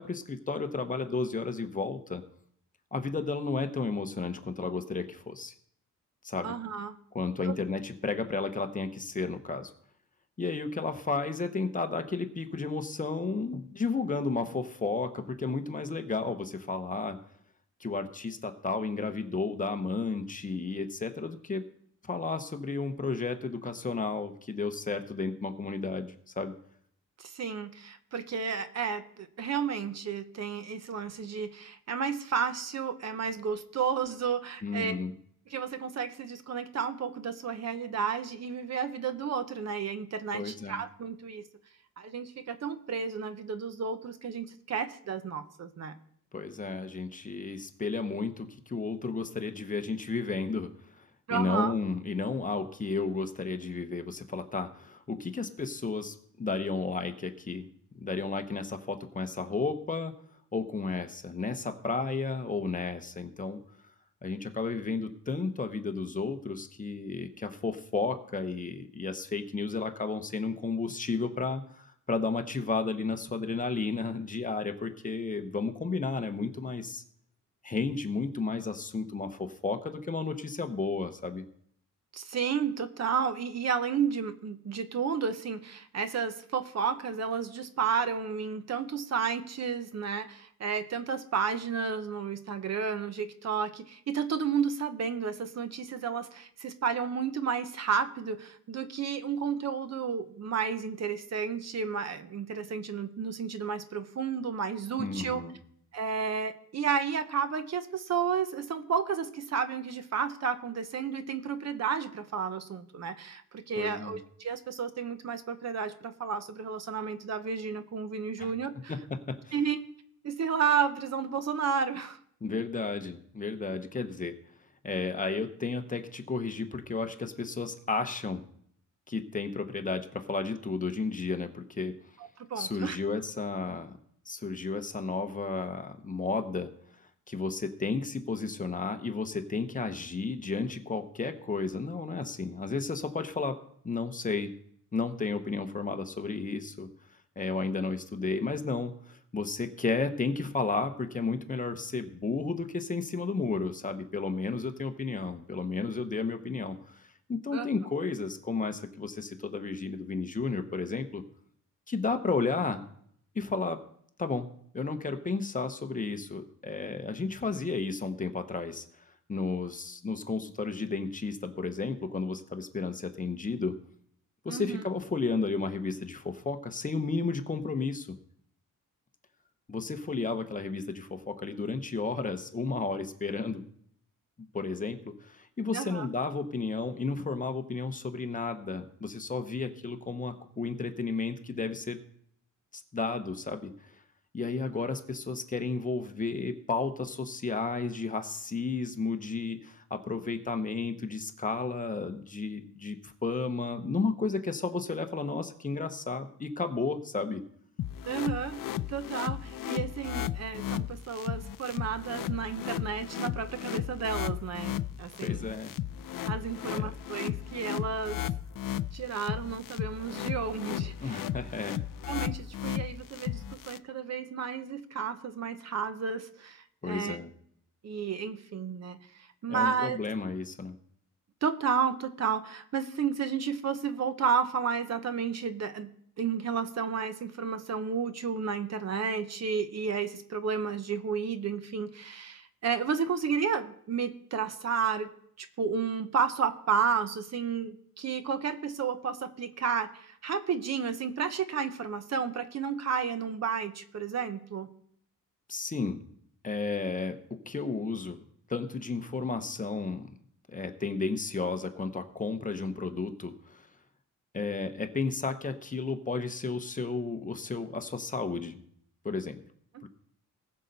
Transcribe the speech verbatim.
para o escritório, trabalha doze horas e volta, a vida dela não é tão emocionante quanto ela gostaria que fosse, sabe. Aham. Quanto a Eu internet prega para ela que ela tenha que ser, no caso. E aí o que ela faz é tentar dar aquele pico de emoção divulgando uma fofoca, porque é muito mais legal você falar que o artista tal engravidou da amante e etcétera, do que falar sobre um projeto educacional que deu certo dentro de uma comunidade, sabe. Sim, porque é, realmente tem esse lance de é mais fácil, é mais gostoso, eh, Uhum. porque você consegue se desconectar um pouco da sua realidade e viver a vida do outro, né, e a internet Pois é. traz muito isso. A gente fica tão preso na vida dos outros que a gente esquece das nossas, né. Pois é, a gente espelha muito o que que o outro gostaria de ver a gente vivendo, e Aham. não e não: "Ah, o que eu gostaria de viver", você fala: "Tá, o que que as pessoas dariam like aqui? Dariam like nessa foto com essa roupa ou com essa? Nessa praia ou nessa?". Então, a gente acaba vivendo tanto a vida dos outros que que a fofoca e e as fake news, ela acabam sendo um combustível pra pra dar uma ativada ali na sua adrenalina diária, porque vamos combinar, né, muito mais rende muito mais assunto uma fofoca do que uma notícia boa, sabe. Sim, total. E e além de de tudo, assim, essas fofocas, elas disparam em tantos sites, né, eh, tantas páginas no Instagram, no TikTok, e tá todo mundo sabendo. Essas notícias, elas se espalham muito mais rápido do que um conteúdo mais interessante, ma interessante no no sentido mais profundo, mais útil. Uhum. Eh, e aí acaba que as pessoas são poucas as que sabem o que de fato tá acontecendo e têm propriedade pra falar do assunto, né. Porque Pois hoje é. em dia as pessoas têm muito mais propriedade pra falar sobre o relacionamento da Virgínia com o Vini Júnior e, sei lá, a prisão do Bolsonaro. Verdade, verdade. Quer dizer, eh, aí eu tenho até que te corrigir, porque eu acho que as pessoas acham que têm propriedade pra falar de tudo hoje em dia, né, porque Outro ponto. surgiu essa surgiu essa nova moda que você tem que se posicionar e você tem que agir diante de qualquer coisa. Não, não é assim. Às vezes você só pode falar: "Não sei, não tenho opinião formada sobre isso, eh, eu ainda não estudei", mas não, você quer, tem que falar, porque é muito melhor ser burro do que ser em cima do muro, sabe. "Pelo menos eu tenho opinião, pelo menos eu dei a minha opinião". Então tem Aham. coisas, como essa que você citou da Virgínia e do Vini Júnior, por exemplo, que dá pra olhar e falar: "Tá bom, eu não quero pensar sobre isso". Eh, a gente fazia isso há um tempo atrás, nos nos consultórios de dentista, por exemplo, quando você estava esperando ser atendido, você Uhum. ficava folheando ali uma revista de fofoca sem o mínimo de compromisso. Você folheava aquela revista de fofoca ali durante horas, uma hora esperando, por exemplo, e você não Aham. dava opinião e não formava opinião sobre nada, você só via aquilo como a o entretenimento que deve ser s dado, sabe. E aí agora as pessoas querem envolver pautas sociais, de racismo, de aproveitamento, de escala de de fama, numa coisa que é só você olhar e falar: "Nossa, que engraçado", e acabou, sabe. Aham, total. E assim, eh, são pessoas formadas na internet, na própria cabeça delas, né. Assim, Pois é. as É. informações que elas tiraram, não sabemos de onde. É. Realmente, tipo, e aí você vê discussões cada vez mais escassas, mais rasas, Pois eh, é. e enfim, né. É um Mas problema isso, né. Total, total. Mas assim, se a gente fosse voltar a falar exatamente da em relação a essa informação útil na internet e a esses problemas de ruído, enfim, eh, você conseguiria me traçar, tipo, um passo a passo, assim, que qualquer pessoa possa aplicar rapidinho, assim, pra checar a informação, pra que não caia num bait, por exemplo? Sim, eh, o que eu uso, tanto de informação, eh, tendenciosa quanto a compra de um produto, é é pensar que aquilo pode ser o seu o seu a sua saúde, por exemplo. Por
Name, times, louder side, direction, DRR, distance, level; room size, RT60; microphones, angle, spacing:
voice 1, 0.0-2.2 2.9-5.5 6.2-6.5 7.1-9.7 10.4-17.2 17.8-21.6 22.1-26.5 34.6-35.1 40.3-40.8 46.3-57.7 57.9-60.1 60.5-63.6 64.2-77.0 77.6-81.4 105.0-105.6 113.8-114.2 118.4-118.5 118.9-119.5 122.4-124.3 124.8-128.4 129.1-131.9 132.6-133.9 134.3-136.7 137.3-143.6 143.8-144.5 144.9-146.9 147.4-161.2 161.9-162.8 163.3-163.8 164.2-168.8 169.3-173.7 174.4-178.2 179.7-183.6 184.5-192.0 192.7-194.0 194.3-207.4 215.1-215.7 216.6-216.9 221.0-221.8 226.8-227.3 229.5-230.8 255.5-256.0 256.4-258.2 258.5-260.1 260.5-263.7 264.3-268.6 269.0-269.4 269.8-269.9, left 4 dB, 25° left, 7 dB, 0.9 m, -33 dB
voice 2, 6.4-7.0 7.4-7.5 27.2-35.0 35.5-41.4 42.0-45.9 51.3-51.7 82.1-105.4 105.9-118.9 119.5-119.8 120.2-122.2 132.5-133.0 157.5-157.7 174.5-174.8 185.7-186.1 208.1-208.6 208.9-215.5 216.3-218.2 218.9-221.2 222.1-227.2 227.8-230.0 231.4-235.9 236.2-245.1 245.4-254.7 269.7-269.8, right 6 dB, 50° right, 11 dB, 0.8 m, -32 dB
sound 1, 207.8-223.8, left 12 dB, 80° left, 0.5 m, -35 dB
19.5 x 6.6 x 4.1 m, 0.66 s
wide cardioid pair, 140°, 33 cm